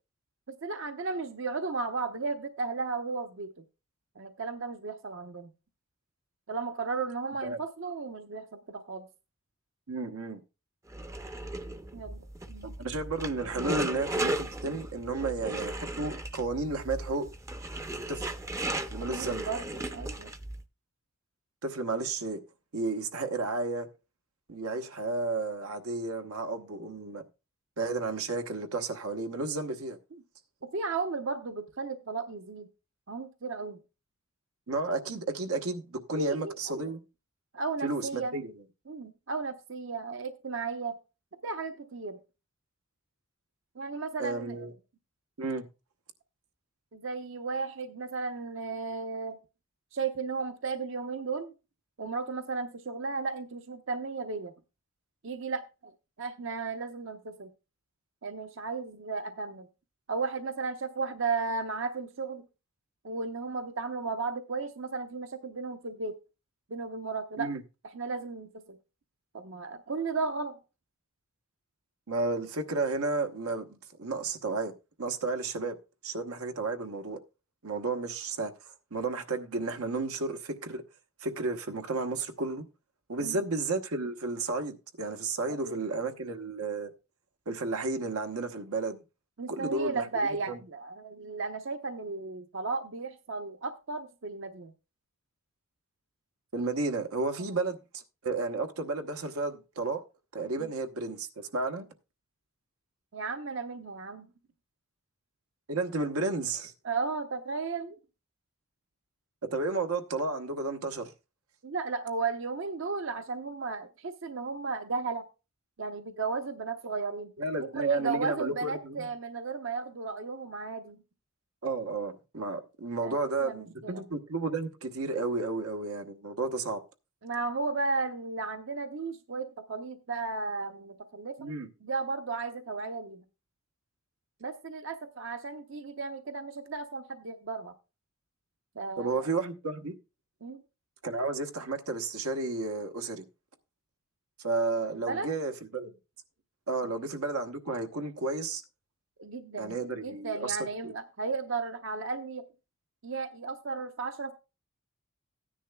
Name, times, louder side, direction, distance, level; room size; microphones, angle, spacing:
voice 1, 0.5-3.5 4.2-5.5 6.5-9.1 11.9-12.7 19.1-20.3 30.1-30.2 30.6-32.7 33.1-33.8 36.2-36.9 37.5-38.4 38.9-41.0 41.4-42.2 43.8-44.7 46.9-49.4 49.9-51.5 52.0-54.5 55.2-55.9 56.2-57.5 58.2-59.7 60.1-62.4 63.0-66.2 66.7-67.5 67.9-68.8 69.3-70.6 83.2-83.5 85.5-85.9 89.4-94.7 97.4-97.5 100.6-100.7 103.1-104.3 106.8-108.0 111.6-115.2 115.8-117.3 117.6-121.0 123.0-124.0 127.2-131.5 131.8-133.2 134.4-137.7 138.8-139.3 140.4-140.6 144.9-145.3 146.8-147.0 149.2-149.8 150.0-152.4 153.0-154.3, right 4 dB, 60° right, 0.7 m, -34 dB
voice 2, 9.9-10.4 12.6-17.2 18.1-18.3 18.9-19.4 21.6-22.4 22.7-23.9 24.5-27.2 27.8-30.0 34.7-37.0 37.8-38.5 44.2-44.7 45.4-45.6 67.4-67.6 72.1-74.7 75.0-75.8 76.0-77.2 77.6-78.5 78.9-80.8 81.2-82.7 83.1-86.9 87.5-89.0 89.5-90.0 90.5-90.6 96.5-100.0 100.3-101.9 105.7-106.7 109.5-111.1 117.4-119.1 121.6-126.8 131.4-131.7 139.0-140.0 141.0-143.2 144.4-145.9 146.7-148.6 149.6-150.6 150.8-150.9, right 3 dB, 90° right, 1.0 m, -32 dB
sound 1, 10.9-20.6, right 2 dB, 15° right, 0.5 m, -36 dB
15.0 x 10.0 x 2.2 m
head